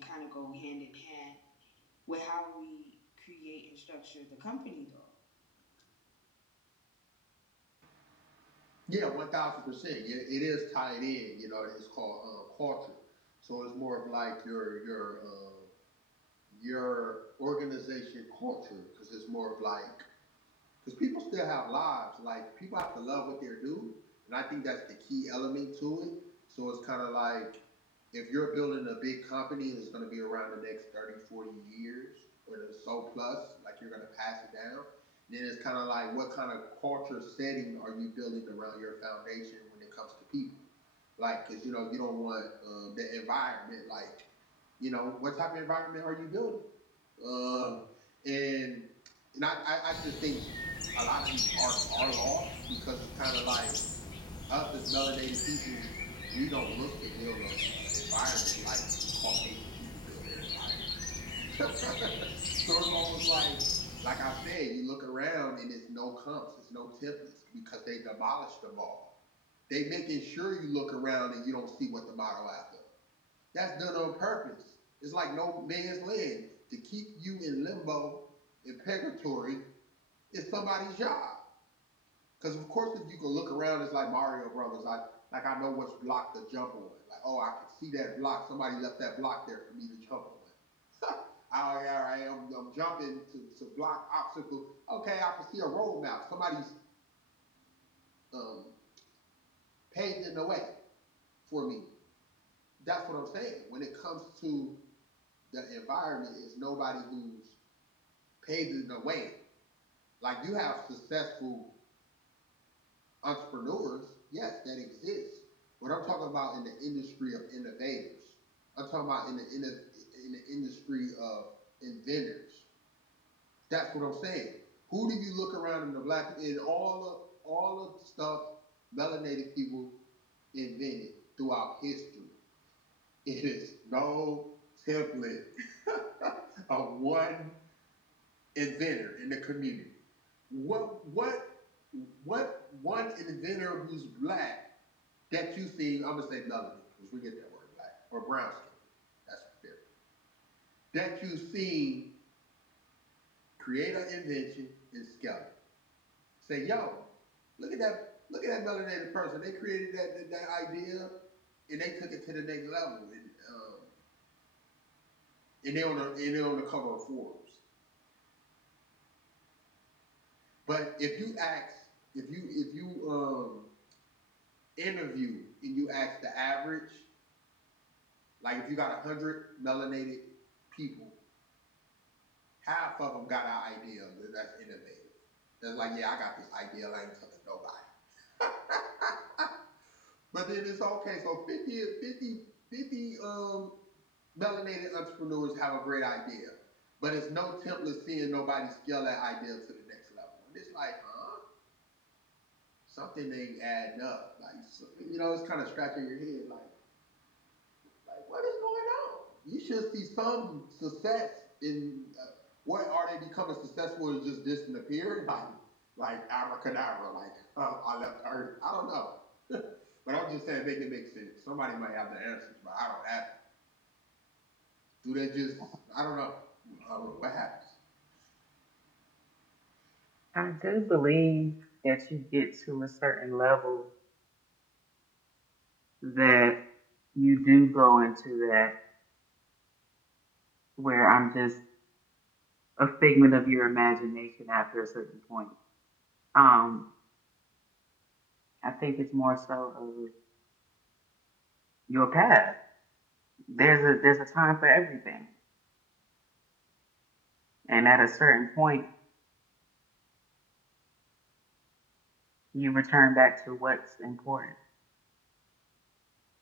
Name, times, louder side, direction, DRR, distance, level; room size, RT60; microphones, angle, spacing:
voice 1, 0.0-1.4 1.6-1.7 2.1-2.9 3.2-5.1, left 1 dB, 60° left, 1 dB, 2.0 m, -44 dB
voice 2, 8.9-12.9 13.5-15.6 16.5-19.9 20.9-23.9 24.3-26.1 26.5-27.5 28.1-32.1 32.5-34.8 35.3-40.5 41.2-44.1 44.8-46.6 47.2-47.8 48.2-48.8 49.3-50.4 50.9-53.7 54.5-55.8 56.2-58.8 59.1-60.8 61.4-63.6 64.0-69.0 69.7-72.8 73.5-74.6 75.0-76.4 76.7-78.2 78.6-79.6 80.3-81.4 82.4-85.0 85.3-87.5 87.8-90.5 91.0-91.2 91.5-94.6 94.9-96.7 98.3-98.7 99.9-100.7 101.5-101.8 102.9-104.7 105.5-107.4 108.4-109.3 110.2-111.6 113.2-114.1 114.3-115.3 115.8-118.1 118.8-121.5 121.8-122.6 123.7-124.5 124.9-127.2 127.4-127.9 128.2-128.4 128.9-129.9 130.5-131.1 131.4-132.3 133.3-134.4 134.8-137.5 138.6-139.9 140.5-141.4 141.9-144.6 145.3-148.6 149.3-149.7 150.9-152.1 153.6-155.5 156.5-157.0 157.6-158.0 158.3-161.1 161.7-163.9 165.6-167.3 170.7-171.8 172.1-173.6 174.8-177.0 178.4-180.2 180.7-181.1 182.6-185.0 185.6-187.8 188.2-189.5 190.3-192.4 192.7-193.7 194.4-196.5 197.0-201.4 202.9-206.7 208.1-211.3 211.6-212.3 212.7-215.6 216.0-219.1 219.5-219.6 220.1-223.2 225.0-225.5 225.9-226.3 226.6-227.7, right 2 dB, 50° right, -1 dB, 2.0 m, -36 dB
sound 1, 49.9-64.5, left 3 dB, 20° left, 0.7 m, -36 dB
voice 3, 230.3-231.5 231.8-233.9 236.0-236.6 237.2-238.7 240.8-241.5 242.8-245.5 246.3-246.8 248.6-250.1 251.9-252.5 253.5-255.2 257.7-258.8 262.5-264.5, right 2 dB, 10° right, 12 dB, 0.4 m, -25 dB
20.5 x 9.1 x 2.6 m, 0.65 s
head